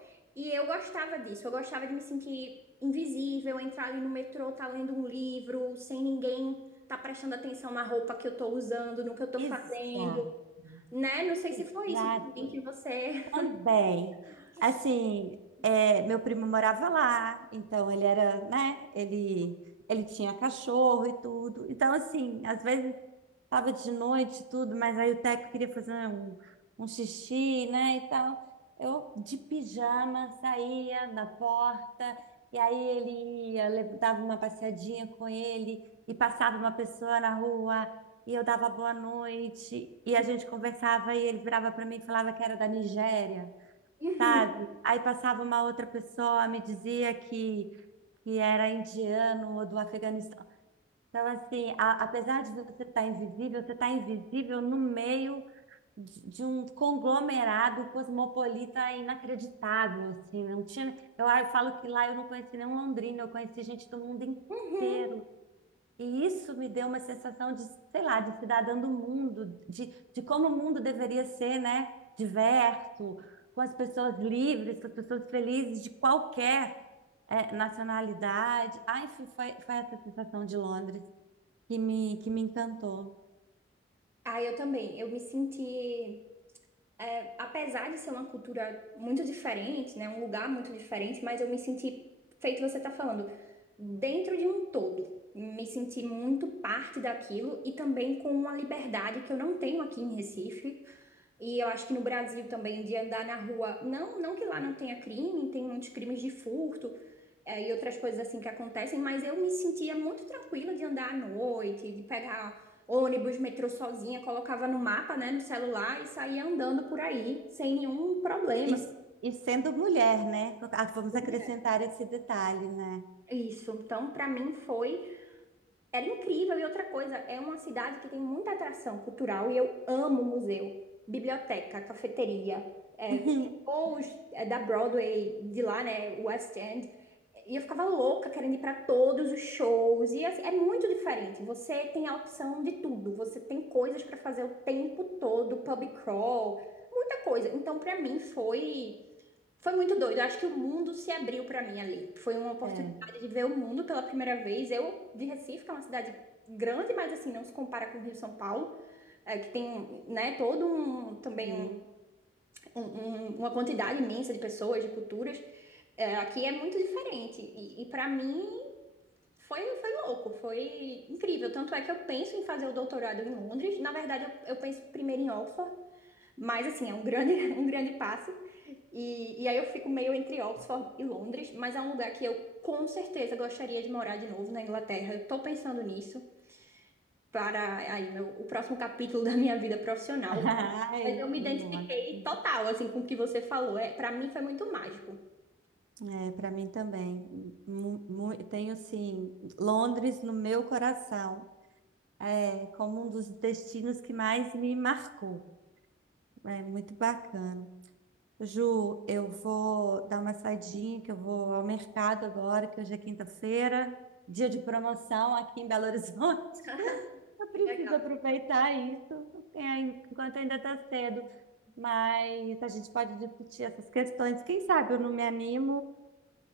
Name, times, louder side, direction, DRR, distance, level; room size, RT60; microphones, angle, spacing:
voice 1, 0.4-2.5 2.8-6.6 6.9-10.3 10.9-13.5 14.6-14.7 44.0-44.4 64.5-65.0 84.2-86.2 87.0-92.0 92.4-93.4 93.8-95.1 95.3-101.0 101.4-107.0 107.5-112.6 112.9-118.8 121.2-121.5 123.3-125.2 125.9-130.7 131.1-132.7 133.0-133.2 133.7-136.9 137.3-146.6 146.9-149.0 149.6-156.2 156.5-158.7 159.3-161.7 162.7-168.7 169.4-175.7 176.4-186.1 186.6-186.8 187.3-190.5 191.0-195.2 216.6-217.0 217.7-217.9, equal, 15° right, 5 dB, 0.6 m, -34 dB
voice 2, 11.9-12.5 13.3-14.2 14.6-15.4 15.6-19.6 19.9-22.9 23.5-26.4 26.8-28.4 28.8-32.2 32.5-37.9 38.3-43.5 44.2-47.7 48.3-50.3 51.1-55.5 56.0-64.4 64.8-65.2 66.0-69.9 70.2-71.9 72.2-73.2 73.6-76.7 77.3-81.1 81.7-83.1 118.7-118.8 119.2-123.0 133.1-133.5 152.6-153.0 161.4-161.8 190.3-191.9 192.1-192.2 196.0-201.4 202.2-205.4 206.4-207.7 208.4-213.9 214.3-216.4 216.8-217.0 217.4-221.3 221.8-225.8, right 5 dB, 85° right, 13 dB, 0.4 m, -31 dB
8.1 x 5.8 x 4.0 m, 1.1 s
head